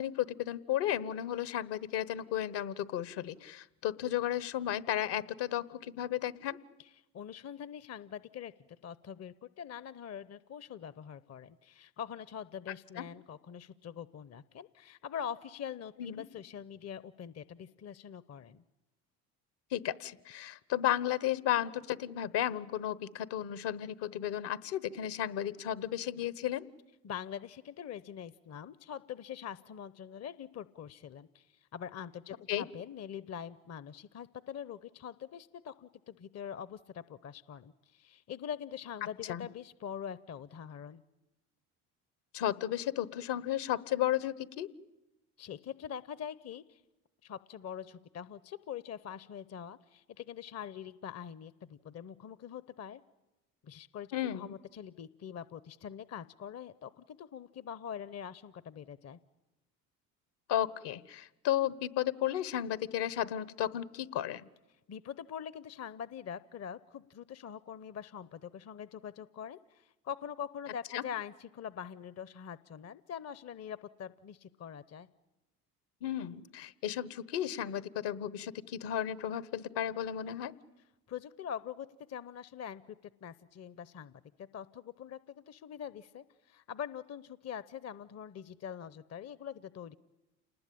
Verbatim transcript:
বৈজ্ঞানিক প্রতিবেদন পড়ে মনে হলো সাংবাদিকেরা যেন গোয়েন্দার মতো কৌশলী। তথ্য জোগাড়ের সময় তারা এতটা দক্ষ কিভাবে দেখান? অনুসন্ধানী সাংবাদিকেরা কিন্তু তথ্য বের করতে নানা ধরনের কৌশল ব্যবহার করেন। কখনো ছদ্মবেশ আচ্ছা। নেন, কখনো সূত্র গোপন রাখেন, আবার অফিসিয়াল নথি হুম। বা সোশ্যাল মিডিয়ার ওপেন ডেটা বিশ্লেষণও করেন। ঠিক আছে। তো বাংলাদেশ বা আন্তর্জাতিকভাবে এমন কোনো বিখ্যাত অনুসন্ধানী প্রতিবেদন আছে যেখানে সাংবাদিক ছদ্মবেশে গিয়েছিলেন? বাংলাদেশে কিন্তু রেজিনা ইসলাম ছদ্মবেশে স্বাস্থ্য মন্ত্রণালয়ে রিপোর্ট করছিলেন। আবার ওকে। আন্তর্জাতিকভাবে নেলি ব্লাই মানসিক হাসপাতালে রোগীর ছদ্মবেশ নিয়ে তখন কিন্তু ভিতরের অবস্থাটা প্রকাশ করেন। এগুলো কিন্তু আচ্ছা। সাংবাদিকতার বেশ বড় একটা উদাহরণ। ছদ্মবেশে তথ্য সংগ্রহের সবচেয়ে বড় ঝুঁকি কি? সেক্ষেত্রে দেখা যায় কি, সবচেয়ে বড় ঝুঁকিটা হচ্ছে পরিচয় ফাঁস হয়ে যাওয়া। এতে কিন্তু শারীরিক বা আইনি একটা বিপদের মুখোমুখি হতে পারে। বিশেষ করে যদি হুম। ক্ষমতাশালী ব্যক্তি বা প্রতিষ্ঠান নিয়ে কাজ করে, তখন কিন্তু হুমকি বা হয়রানির আশঙ্কাটা বেড়ে যায়। ওকে। তো বিপদে পড়লে সাংবাদিকেরা সাধারণত তখন কি করেন? বিপদে পড়লে কিন্তু সাংবাদিকরা খুব দ্রুত সহকর্মী বা সম্পাদকের সঙ্গে যোগাযোগ করেন। কখনো কখনো দেখা আচ্ছা। যায় আইন শৃঙ্খলা বাহিনীরও সাহায্য নেন, যেন আসলে নিরাপত্তা নিশ্চিত করা যায়। হুম। এসব ঝুঁকি সাংবাদিকতার ভবিষ্যতে কি ধরনের প্রভাব ফেলতে পারে বলে মনে হয়? প্রযুক্তির অগ্রগতিতে যেমন আসলে এনক্রিপ্টেড মেসেজিং বা সাংবাদিকদের তথ্য গোপন রাখতে কিন্তু সুবিধা দিচ্ছে। আবার নতুন ঝুঁকি আছে, যেমন ধরুন ডিজিটাল নজরদারি, এগুলো কিন্তু তৈরি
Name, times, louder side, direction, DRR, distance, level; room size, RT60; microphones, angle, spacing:
voice 1, 0.0-6.6 13.0-13.1 16.0-16.2 19.7-26.7 32.5-32.6 39.3-39.5 42.3-44.7 54.1-54.5 60.5-64.5 70.9-71.0 76.0-80.5, left 11 dB, 60° left, 18 dB, 1.3 m, -34 dB
voice 2, 6.8-8.5 8.8-18.6 27.0-41.0 45.4-46.8 47.2-53.0 53.6-59.2 64.9-75.1 81.1-82.8 83.2-89.9, left 8 dB, 35° left, 17 dB, 0.8 m, -44 dB
28.5 x 19.5 x 8.6 m, 1.0 s
hypercardioid pair, 65°, 47 cm